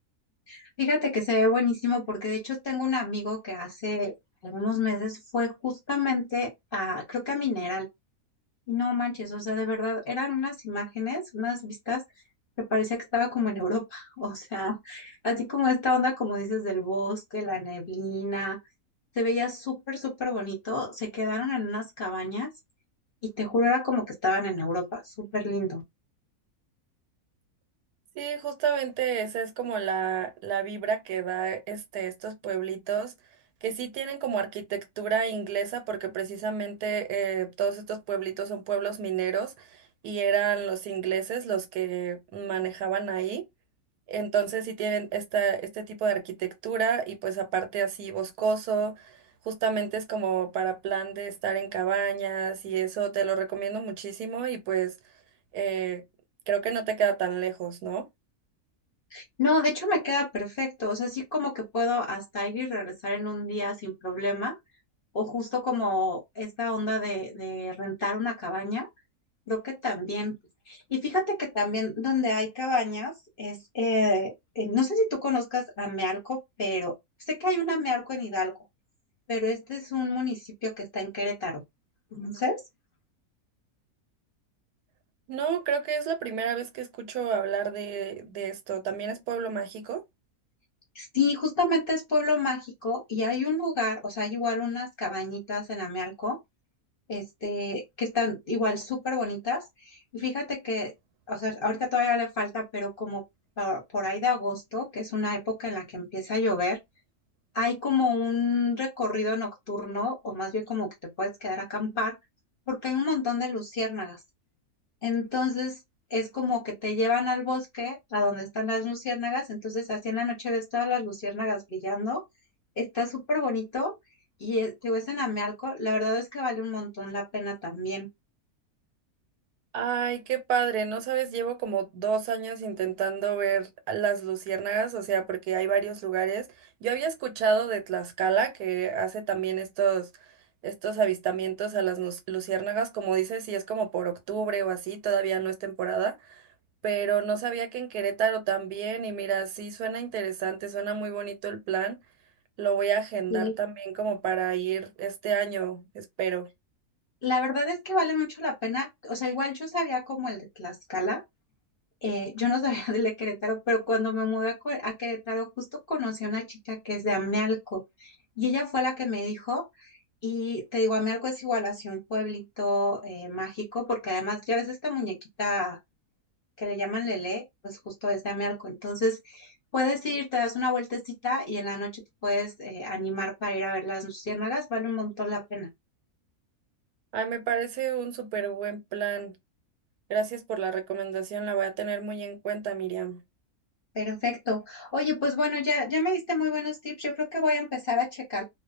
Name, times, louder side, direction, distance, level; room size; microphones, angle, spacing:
voice 1, 0.5-4.1 4.4-7.9 8.7-12.0 12.6-18.6 19.2-22.5 23.2-25.8 59.1-64.6 65.1-68.9 69.5-70.3 70.7-76.9 77.3-78.5 79.3-81.6 82.1-82.6 91.0-96.4 97.1-100.9 101.3-103.2 103.6-106.8 107.5-112.2 112.7-114.2 115.0-115.8 116.1-122.2 122.8-123.9 124.4-128.1 153.3-153.5 157.2-161.2 162.0-170.0 170.2-175.8 176.6-185.7 193.9-198.4, left 2 dB, 50° left, 0.7 m, -29 dB
voice 2, 28.2-33.1 33.6-43.4 44.1-49.1 49.5-54.9 55.5-56.0 56.5-58.1 85.3-90.0 129.7-136.5 136.8-140.1 140.6-146.4 146.8-152.0 152.6-156.5 187.1-189.3 190.1-193.2, right 7 dB, 85° right, 1.1 m, -29 dB
2.5 x 2.0 x 2.4 m
omnidirectional pair, 1.6 m